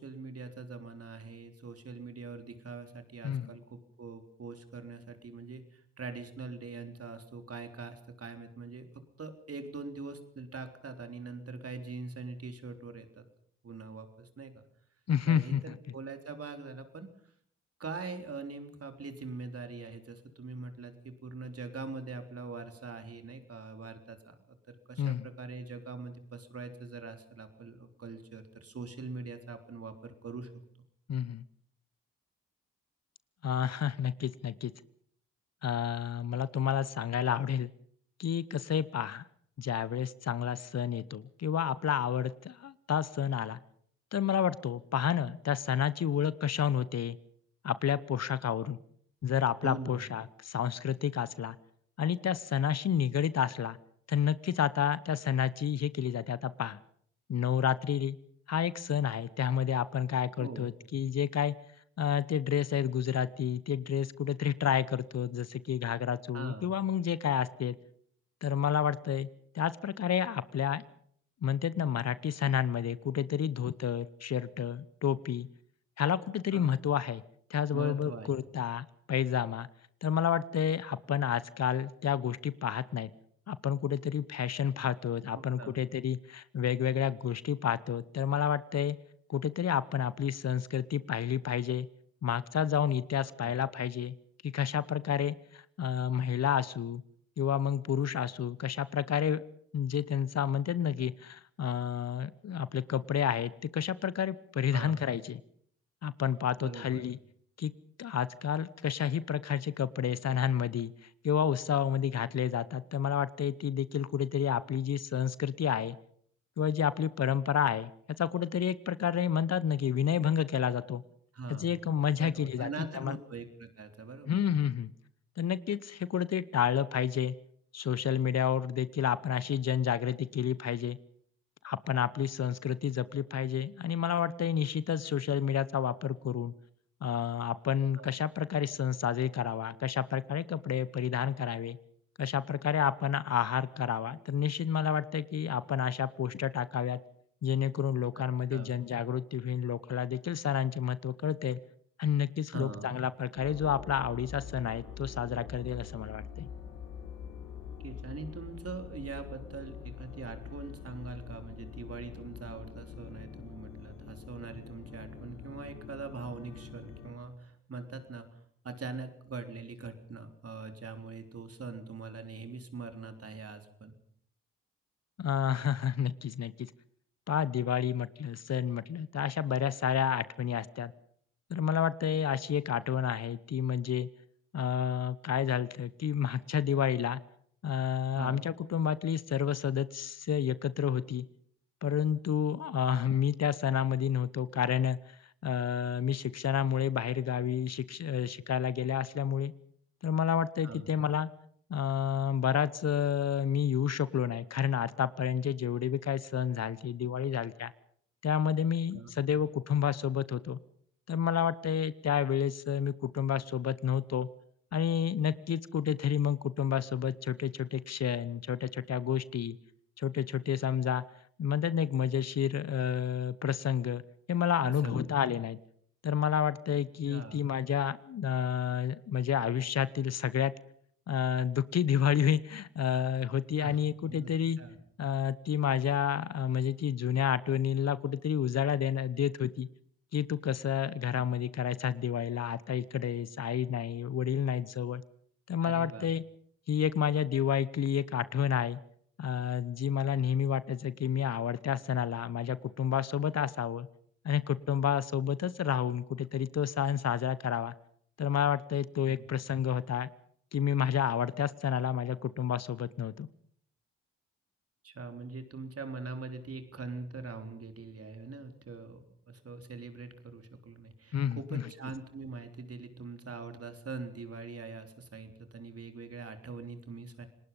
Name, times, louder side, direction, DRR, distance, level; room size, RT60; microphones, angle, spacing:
voice 1, 0.0-8.9 9.2-13.3 13.6-14.6 15.3-17.1 17.8-30.5 49.6-50.0 60.4-60.7 66.3-66.7 76.5-76.7 77.7-78.4 85.4-85.7 93.4-93.5 104.7-105.0 106.6-107.0 121.3-121.7 122.2-124.4 138.0-138.1 148.5-148.7 152.5-152.9 157.8-173.9 188.1-188.5 200.6-200.9 208.9-209.1 224.6-225.1 227.1-227.4 233.6-233.8 234.0-234.3 234.6-234.8 241.1-241.3 245.6-246.1 259.1-259.3 264.8-269.0 269.3-277.3, right 4 dB, 50° right, 8 dB, 3.7 m, -43 dB
voice 2, 15.1-15.7 25.0-25.3 31.1-31.4 33.4-34.7 35.6-37.7 38.2-39.2 39.6-43.6 44.1-47.2 47.6-48.8 49.2-51.6 52.0-53.8 54.1-56.8 57.3-58.2 58.5-61.5 62.0-67.8 68.4-69.3 69.5-70.8 71.4-75.5 76.0-77.2 77.5-79.7 80.0-83.1 83.5-89.0 89.3-91.9 92.2-94.1 94.4-97.0 97.4-99.4 99.7-105.4 106.0-107.2 107.6-107.7 108.0-110.9 111.2-116.0 116.6-117.9 118.2-121.0 121.5-123.2 124.3-124.9 125.4-127.3 127.7-131.0 131.6-136.5 137.0-141.8 142.2-147.0 147.4-151.6 152.0-156.5 175.2-176.7 177.3-180.9 181.5-184.1 184.5-187.2 187.6-191.2 191.8-195.0 195.4-199.5 200.0-201.3 201.7-207.7 208.2-210.6 211.1-214.3 214.7-219.6 220.0-221.0 221.4-224.0 224.3-225.6 226.0-230.5 231.1-234.6 235.0-239.7 240.1-245.0 245.5-246.2 246.7-248.8 249.2-253.9 254.2-257.7 258.2-260.1 260.5-263.3 271.1-271.6, left 9 dB, 55° left, 19 dB, 1.0 m, -30 dB
sound 1, 153.4-167.1, left 7 dB, 85° left, 3.5 m, -45 dB
29.0 x 19.0 x 5.5 m, 0.62 s
hypercardioid pair, 40°, 31 cm